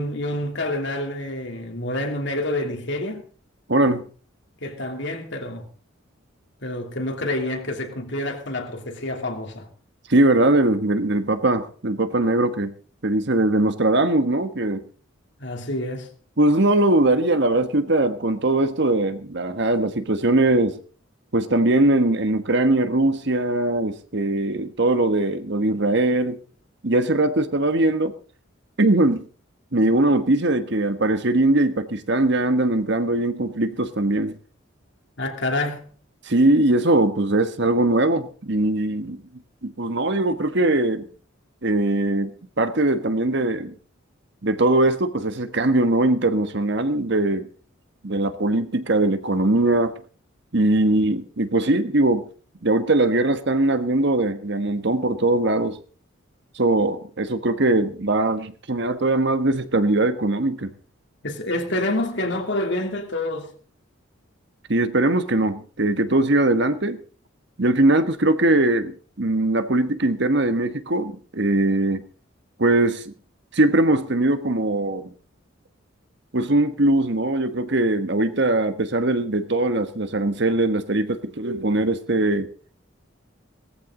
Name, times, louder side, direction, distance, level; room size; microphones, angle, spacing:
voice 1, 0.0-3.3 4.6-5.7 6.6-9.7 15.4-16.1 35.2-35.9 61.2-63.5, left 1 dB, 60° left, 2.9 m, -27 dB
voice 2, 3.7-4.0 10.1-12.7 13.0-14.8 16.4-20.8 21.3-26.4 26.8-28.1 28.8-29.3 29.7-34.3 36.2-39.2 39.6-41.1 41.6-43.7 44.4-47.5 48.0-49.9 50.5-52.3 52.6-55.8 56.6-60.7 64.7-67.0 67.6-72.0 72.6-73.1 73.5-75.1 76.3-82.5, right 2 dB, 55° right, 1.3 m, -21 dB
18.5 x 14.0 x 3.9 m
head